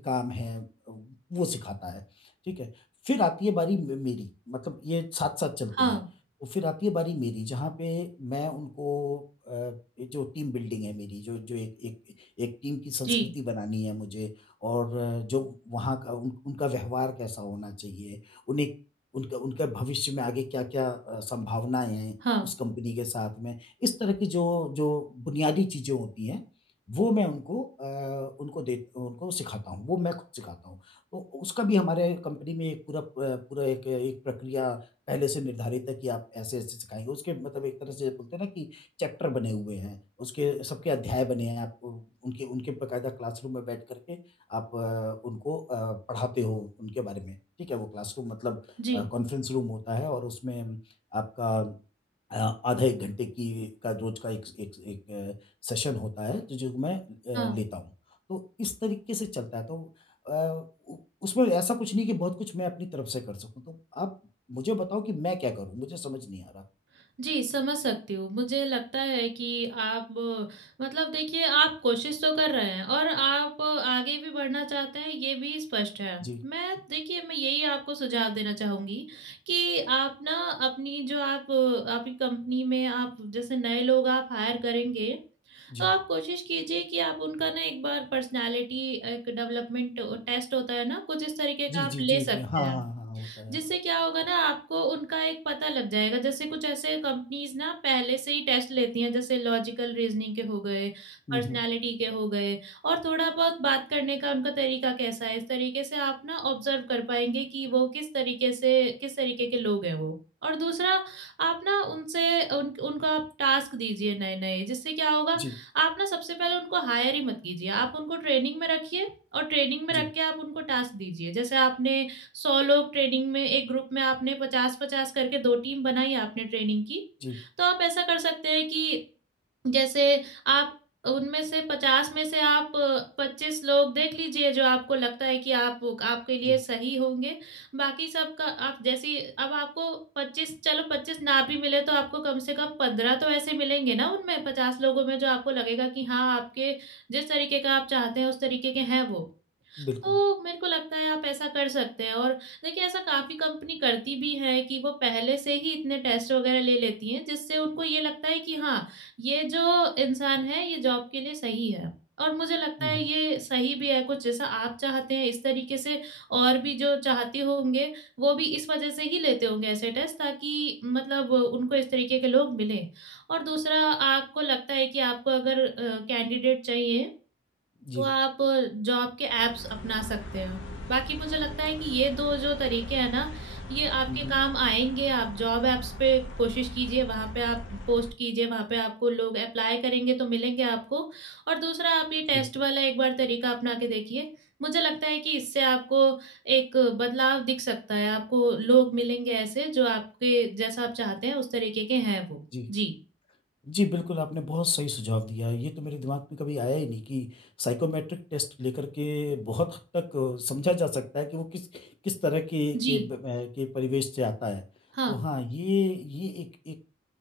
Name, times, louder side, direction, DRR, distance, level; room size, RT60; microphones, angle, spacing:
voice 1, 0.0-2.0 2.5-2.7 3.1-6.0 6.4-11.9 12.4-14.3 14.6-18.7 19.1-22.1 22.4-26.4 26.9-34.8 35.1-44.2 44.5-48.6 48.9-50.8 51.1-51.8 52.3-55.3 55.6-57.0 57.2-57.8 58.3-59.9 60.3-64.1 64.5-66.6 76.2-76.4 85.7-85.9 91.7-93.6 101.3-101.6 115.4-115.5 119.9-120.1 127.2-127.4 136.4-136.6 149.8-150.1 162.8-163.0 177.8-178.0 184.1-184.4 192.3-192.4 202.5-202.7 203.6-214.6 215.1-216.7, left 3 dB, 30° left, 8 dB, 0.4 m, -31 dB
voice 2, 67.2-85.2 85.5-92.8 93.2-110.1 110.4-127.0 127.3-129.0 129.6-130.7 131.0-149.3 149.7-161.9 162.2-177.1 177.9-180.6 180.9-194.3 194.6-202.4 202.7-203.0 212.7-213.1 215.0-215.2, right 4 dB, 65° right, 7 dB, 0.6 m, -27 dB
sound 1, 179.3-188.1, left 1 dB, 85° left, 0.5 m, -40 dB
3.4 x 2.1 x 2.7 m, 0.33 s
head